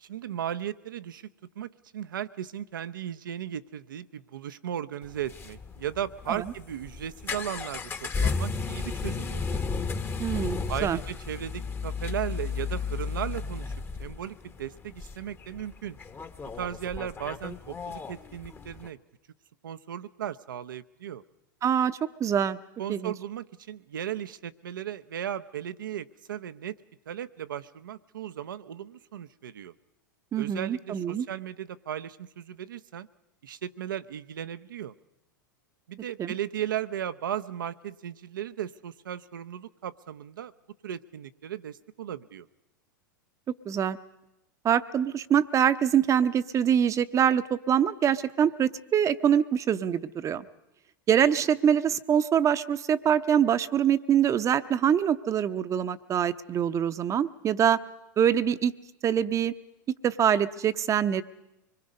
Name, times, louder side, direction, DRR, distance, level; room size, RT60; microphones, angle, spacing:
voice 1, 0.0-1.3 1.6-9.6 10.7-13.7 14.0-16.0 16.6-19.0 19.6-21.2 22.8-26.8 27.1-29.7 30.4-33.1 33.4-34.9 35.9-40.5 40.8-42.5, right 10 dB, 75° right, 12 dB, 0.7 m, -36 dB
sound 1, 5.0-18.9, left 5 dB, 20° left, 1.0 m, -34 dB
voice 2, 10.2-11.0 21.6-22.6 22.9-23.1 30.3-31.3 36.2-36.3 43.6-44.0 44.6-50.4 51.1-57.8 58.2-58.7 59.0-59.5 60.0-61.2, right 9 dB, 30° right, 12 dB, 0.8 m, -24 dB
25.0 x 22.0 x 5.4 m, 0.90 s
hypercardioid pair, 95°, 11 cm